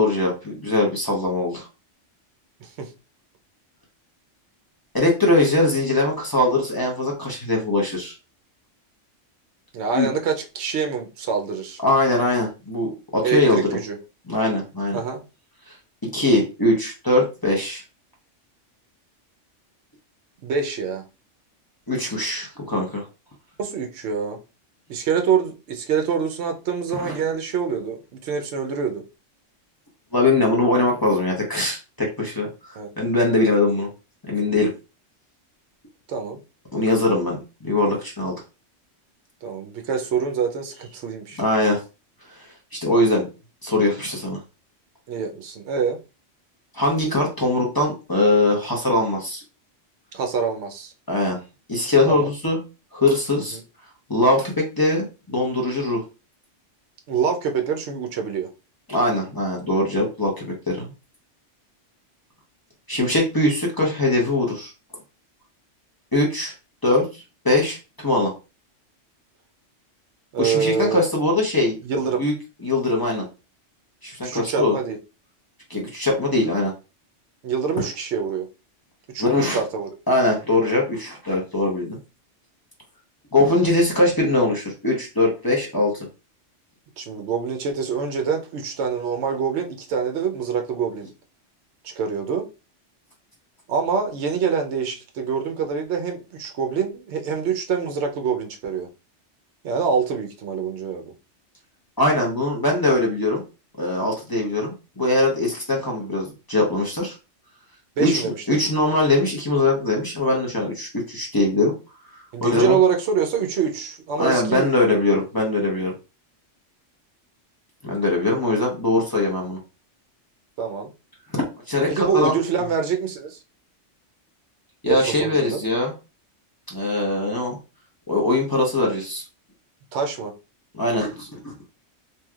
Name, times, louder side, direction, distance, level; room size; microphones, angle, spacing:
voice 1, 0.0-1.7 4.9-8.1 9.9-10.1 11.8-13.7 14.3-15.0 15.7-15.8 16.0-17.8 21.9-23.0 26.9-27.2 30.1-33.9 34.3-34.7 36.7-38.4 41.4-41.8 42.7-43.3 43.6-44.4 46.7-49.4 51.1-51.4 51.7-52.6 52.9-53.6 54.1-56.0 58.9-60.9 62.9-64.7 66.1-66.5 66.8-67.0 67.4-68.3 70.4-71.8 72.2-72.3 72.6-73.3 74.0-74.7 75.7-76.7 79.2-79.6 80.1-82.0 83.3-85.9 102.0-103.4 103.8-107.1 108.0-108.2 108.5-111.7 112.1-112.8 114.2-115.9 117.8-119.6 121.3-122.3 124.8-125.9 126.7-127.6 128.1-129.2 130.7-131.7, left 2 dB, 25° left, 0.6 m, -21 dB
voice 2, 9.7-11.8 13.2-14.0 14.9-15.2 20.4-21.0 23.6-24.4 24.9-29.0 32.8-32.9 36.1-36.4 39.4-41.4 45.1-46.0 50.1-50.9 52.1-52.3 53.5-53.6 57.1-58.5 70.3-71.0 71.8-72.2 74.2-75.0 77.4-78.5 79.1-79.2 79.5-79.9 87.0-91.1 91.8-92.5 93.7-98.9 99.6-101.1 108.0-108.6 112.3-114.7 120.6-120.9 121.9-123.4 124.9-125.6 129.9-130.3, right 6 dB, 70° right, 0.9 m, -25 dB
3.2 x 2.7 x 2.3 m
omnidirectional pair, 1.2 m